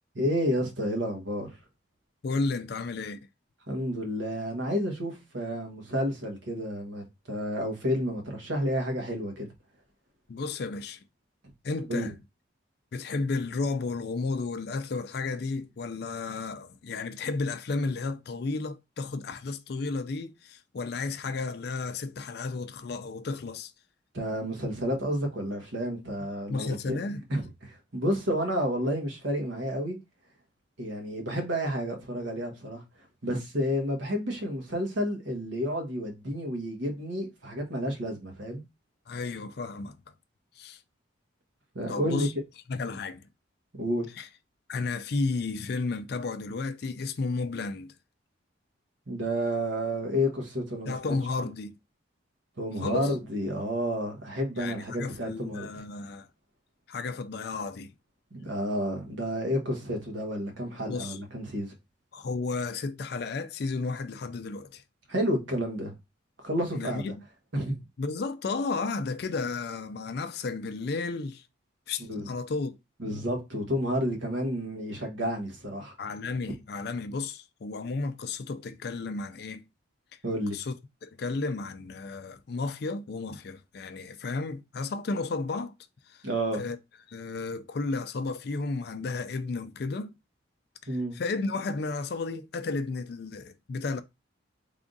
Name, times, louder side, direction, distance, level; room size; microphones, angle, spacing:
voice 1, 0.1-1.6 3.7-9.5 11.9-12.1 24.1-30.0 30.8-32.8 33.2-38.6 41.7-42.3 43.8-44.1 49.1-50.9 51.3-51.5 52.6-55.7 58.3-61.7 65.1-65.9 66.4-67.0 67.5-67.8 72.0-72.3 73.0-75.9 80.2-80.6 86.2-86.7 90.9-91.2, equal, 70° right, 1.1 m, -30 dB
voice 2, 2.2-3.2 10.3-11.0 11.6-12.1 12.9-23.7 26.5-27.2 39.1-40.0 40.6-40.8 41.9-42.3 42.7-43.3 44.2-44.3 44.7-47.9 50.9-51.7 52.8-53.1 54.6-56.3 56.9-57.9 60.9-61.2 62.1-64.8 66.7-67.2 68.0-71.4 71.9-72.7 76.0-79.6 80.5-80.7 81.0-85.7 86.1-86.3 86.5-86.8 87.1-90.1 91.1-94.0, left 3 dB, 55° left, 0.4 m, -33 dB
3.5 x 2.4 x 3.8 m
head